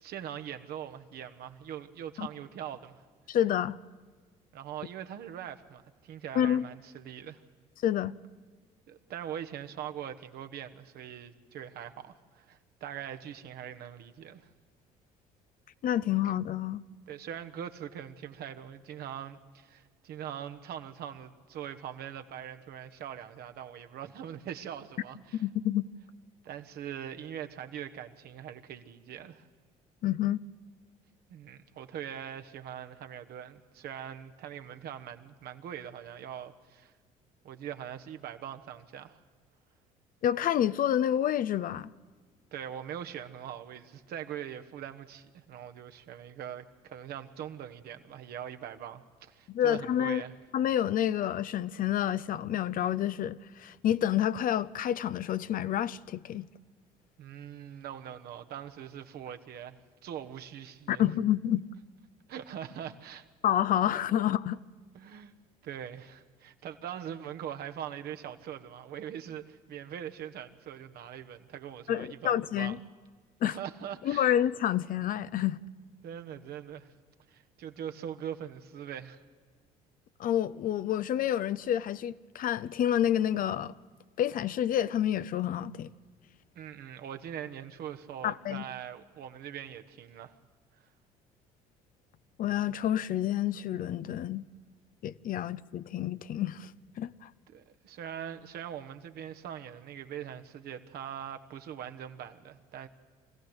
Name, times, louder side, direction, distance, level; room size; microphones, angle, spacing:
voice 1, 0.0-3.0 4.5-7.4 8.9-14.5 17.1-25.4 26.4-29.5 31.3-36.9 37.4-39.2 42.5-50.3 57.2-61.1 62.3-63.2 64.9-65.3 65.6-72.7 73.4-74.3 76.0-76.9 77.3-79.2 86.5-90.4 97.5-102.9, right 9 dB, 60° right, 1.3 m, -42 dB
voice 2, 3.3-3.8 6.3-6.7 7.8-8.1 15.8-16.8 25.4-25.9 30.0-30.4 40.2-41.9 49.5-50.2 50.5-56.5 60.9-61.6 63.4-64.6 71.9-72.8 73.4-73.6 74.0-75.6 80.2-83.7 84.2-85.9 88.2-88.6 92.4-94.4 95.0-96.7 97.0-97.3, left 11 dB, 50° left, 0.6 m, -28 dB
24.5 x 16.0 x 8.0 m
hypercardioid pair, 60°, 18 cm